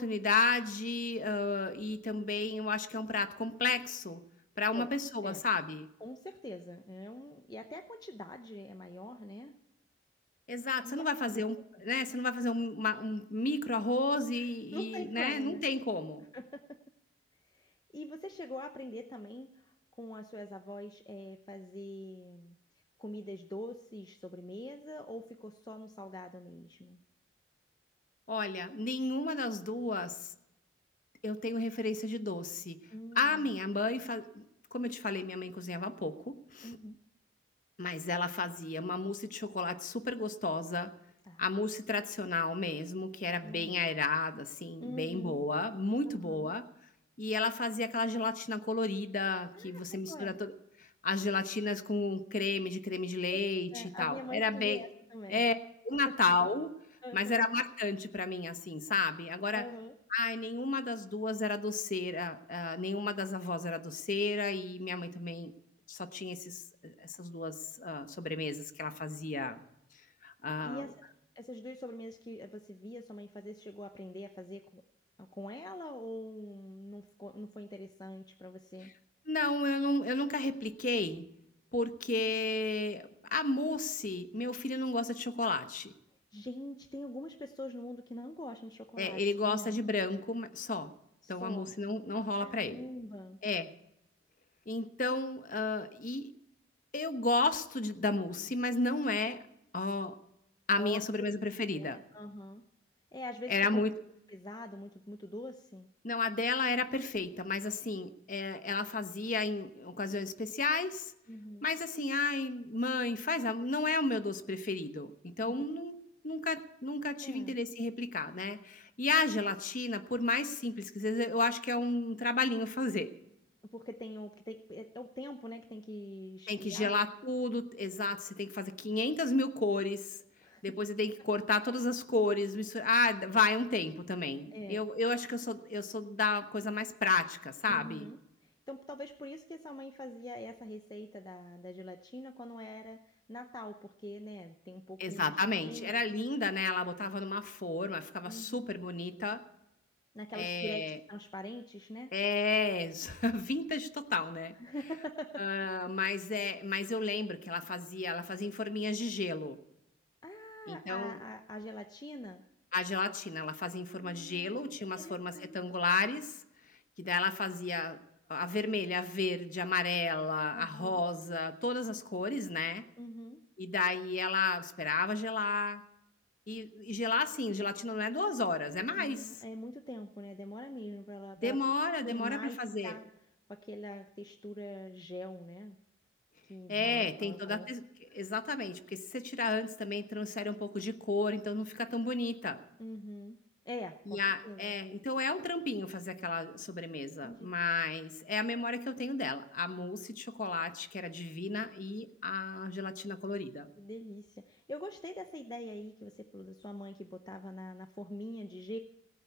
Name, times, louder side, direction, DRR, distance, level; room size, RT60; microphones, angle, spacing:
voice 1, 0.0-4.2 4.6-5.9 10.5-16.2 28.3-30.2 31.2-32.8 33.1-34.4 34.7-36.7 37.8-40.9 41.4-46.6 47.2-50.5 50.8-54.8 55.3-55.5 55.8-56.7 57.1-59.6 60.1-65.5 65.9-69.6 70.2-70.9 79.3-81.2 81.7-85.9 89.0-90.9 91.3-92.8 93.4-93.7 94.7-96.3 96.9-99.4 99.7-100.1 100.7-102.0 103.5-103.9 106.0-111.1 111.6-115.9 116.2-123.1 126.5-130.1 130.6-138.1 145.0-149.4 150.3-151.0 152.1-154.5 155.4-159.6 160.7-161.2 162.7-166.4 167.0-168.0 168.3-172.8 173.6-175.8 176.5-179.3 181.4-182.9 186.7-192.6 194.1-203.7, left 3 dB, 45° left, 10 dB, 1.0 m, -33 dB
voice 2, 6.0-9.5 10.8-11.4 14.4-15.6 16.3-16.8 17.5-22.6 23.0-27.0 32.9-33.5 36.6-37.0 41.2-41.4 43.4-43.7 44.8-45.4 46.1-46.5 49.5-50.4 53.3-53.4 53.7-55.4 57.0-57.4 59.5-59.9 70.6-70.9 71.4-74.8 75.2-78.9 86.3-89.8 91.2-91.7 92.4-93.4 100.8-101.4 101.7-102.6 103.1-103.8 104.3-105.9 111.3-111.7 115.5-115.6 117.2-117.5 123.7-126.9 130.4-130.6 134.5-134.8 137.7-145.4 145.6-146.0 148.2-148.7 150.1-150.8 151.1-152.1 154.6-155.4 160.2-162.4 163.9-165.6 170.5-171.0 173.0-173.4 179.0-181.6 182.0-183.0 183.5-185.8 186.5-187.7 188.1-188.3 192.8-193.4 193.7-194.7 197.2-197.5 203.8-208.8, left 1 dB, 20° left, 6 dB, 0.7 m, -44 dB
17.5 x 8.9 x 8.4 m, 0.82 s
head